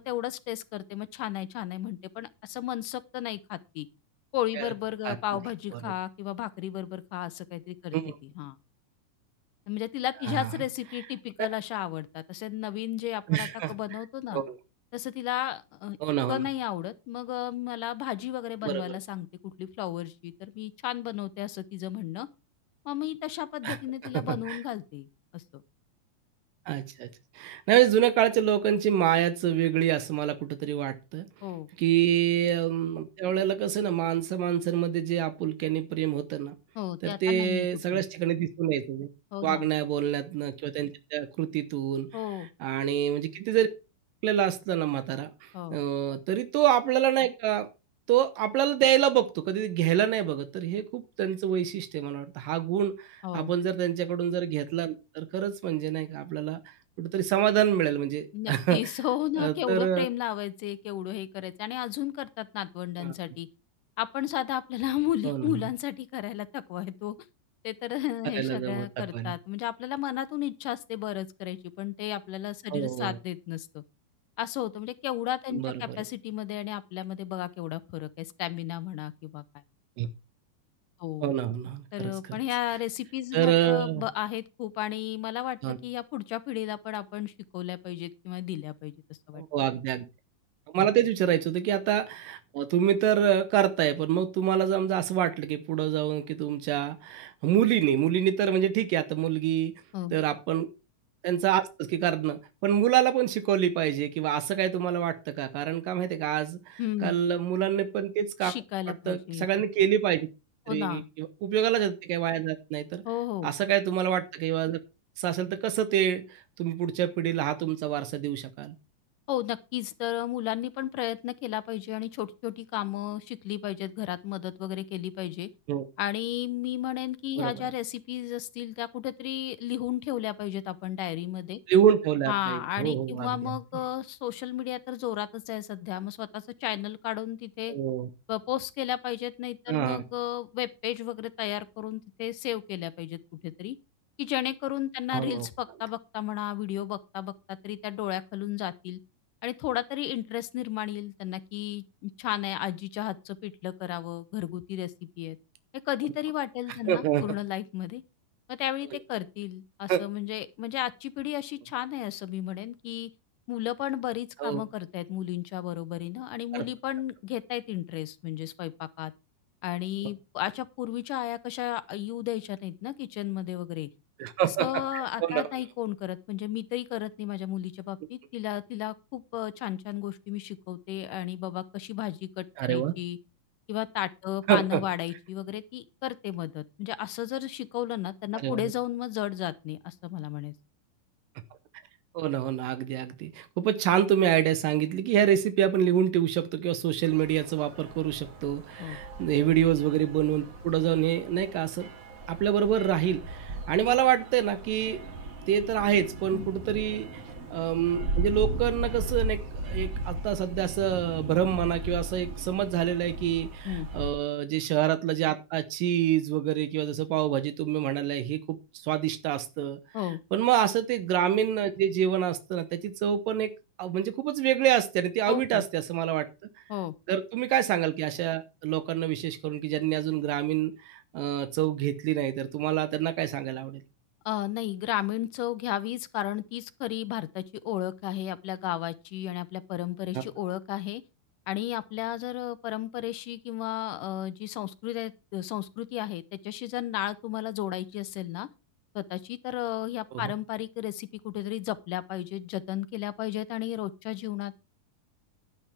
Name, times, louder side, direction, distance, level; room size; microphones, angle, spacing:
voice 1, 0.0-3.9 4.3-8.0 8.2-8.6 9.7-14.4 14.9-16.0 16.3-22.3 22.9-25.1 25.3-25.6 31.4-31.7 36.8-38.0 39.3-39.7 42.1-42.5 45.5-45.8 53.2-53.5 58.3-63.5 64.0-67.2 67.6-73.8 74.4-79.4 81.0-81.3 81.9-88.9 89.3-89.4 90.8-90.9 99.9-100.2 106.8-107.1 108.4-109.5 110.7-111.1 113.1-113.5 119.3-125.5 126.0-131.6 132.3-137.8 138.3-143.8 144.2-149.0 149.4-155.4 155.9-158.0 158.5-163.1 163.5-169.1 169.6-173.9 174.6-183.2 183.7-190.5 198.8-199.0 206.3-206.5 213.7-213.9 219.9-220.2 225.3-225.6 226.7-226.9 234.3-241.0 241.5-248.5 249.0-254.6, left 14 dB, 80° left, 2.3 m, -33 dB
voice 2, 13.3-13.7 14.3-14.4 16.0-16.5 18.6-19.0 23.6-23.8 24.1-24.6 26.7-27.1 27.4-31.3 31.8-36.5 37.0-39.1 39.4-42.1 42.6-43.7 44.2-47.7 48.1-58.8 59.4-60.1 63.0-63.1 65.2-65.6 68.3-69.3 72.7-73.2 75.5-76.0 80.0-80.1 81.2-82.4 83.3-84.0 85.6-85.8 89.3-90.0 90.7-99.7 100.1-100.7 101.2-108.5 108.9-110.3 110.7-113.0 113.4-114.8 115.2-118.7 125.7-125.9 127.4-127.5 131.7-133.5 137.7-138.1 139.7-140.0 145.1-145.5 156.9-157.2 159.9-160.0 164.4-164.6 166.5-166.6 174.2-175.5 182.6-182.9 184.5-184.8 188.3-188.7 192.1-201.9 202.3-205.0 205.5-207.2 207.5-219.8 220.3-223.5 223.8-226.3 227.1-233.8 240.1-240.2 250.1-250.3, right 11 dB, 90° right, 2.7 m, -27 dB
sound 1, 197.0-214.1, right 2 dB, 55° right, 0.9 m, -37 dB
sound 2, 204.8-213.3, right 3 dB, 30° right, 1.6 m, -43 dB
11.0 x 11.0 x 3.5 m
omnidirectional pair, 3.8 m